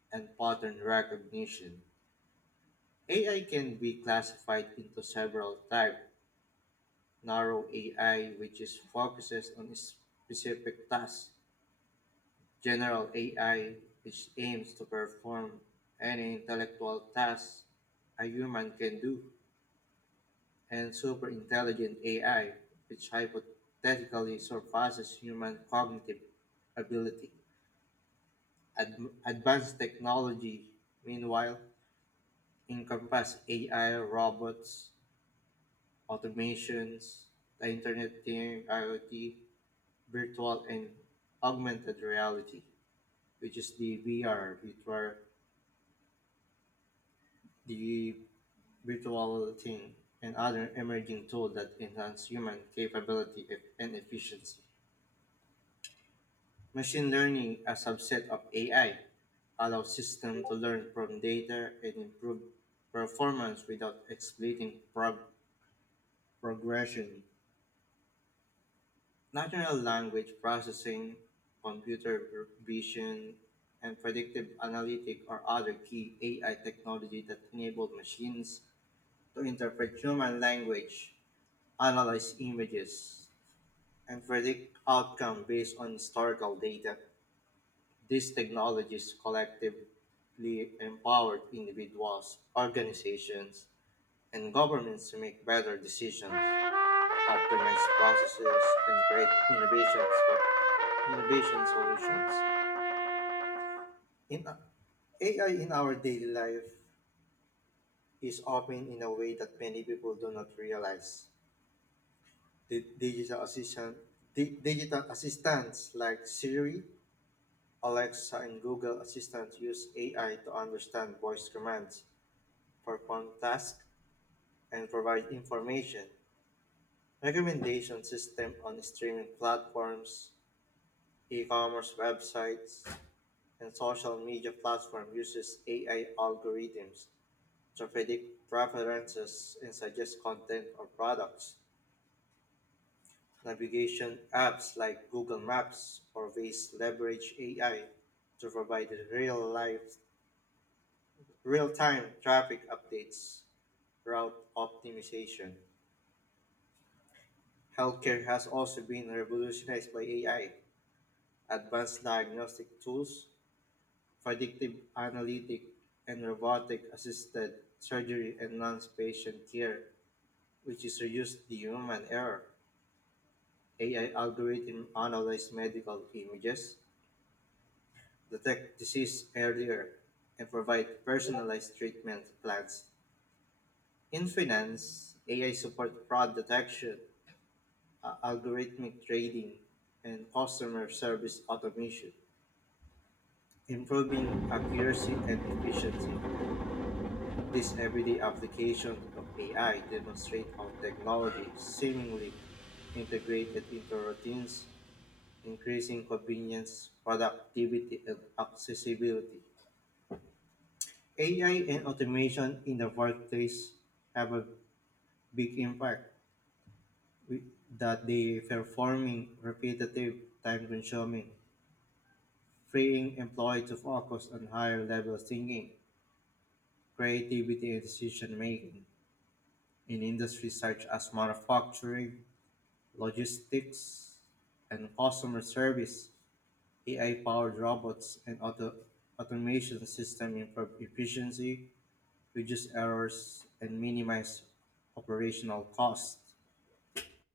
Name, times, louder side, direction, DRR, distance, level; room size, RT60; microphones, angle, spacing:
voice 1, 0.1-1.8 3.1-6.0 7.2-9.9 10.3-11.3 12.6-15.6 16.0-17.6 18.2-19.2 20.7-22.6 22.9-23.4 23.8-26.2 26.8-27.1 28.8-30.6 31.0-31.6 32.7-34.9 36.1-37.2 37.6-39.3 40.1-40.9 41.4-42.6 43.4-45.2 47.7-48.1 48.8-49.9 50.2-54.6 56.7-59.0 59.6-62.4 62.9-65.2 66.4-67.2 69.3-71.2 71.6-73.3 73.8-78.6 79.4-81.1 81.8-83.2 84.1-84.6 84.9-87.0 88.1-89.8 90.4-93.6 94.3-96.6 97.3-100.4 101.1-102.4 104.3-104.6 105.2-106.6 108.2-111.3 112.7-114.0 114.4-116.8 117.8-122.0 122.9-123.7 124.7-126.1 127.2-130.3 131.3-133.0 133.6-137.0 137.8-138.2 138.5-141.5 143.4-147.9 148.4-149.8 151.4-153.4 154.1-155.6 157.7-160.5 161.5-163.2 164.2-165.6 166.1-167.5 167.8-169.8 170.6-172.4 173.8-176.7 178.0-178.1 178.3-179.9 180.4-182.8 184.1-187.0 188.0-189.6 190.0-192.1 193.7-196.2 197.5-202.3 202.9-204.6 205.4-209.4 210.1-210.2 210.8-213.7 214.1-214.5 215.3-216.0 217.3-220.2 220.4-221.3 222.7-225.7 227.0-228.8 229.9-232.1 232.9-234.1 234.7-236.1 236.9-238.7 239.2-241.6 242.3-244.4 245.1-246.1 246.9-247.1, left 2 dB, 15° left, 4 dB, 1.2 m, -36 dB
Trumpet, 96.3-103.9, right 1 dB, 20° right, 1.4 m, -28 dB
sound 1, 194.1-205.6, equal, 5° right, 1.4 m, -41 dB
22.0 x 13.0 x 3.7 m, 0.41 s
head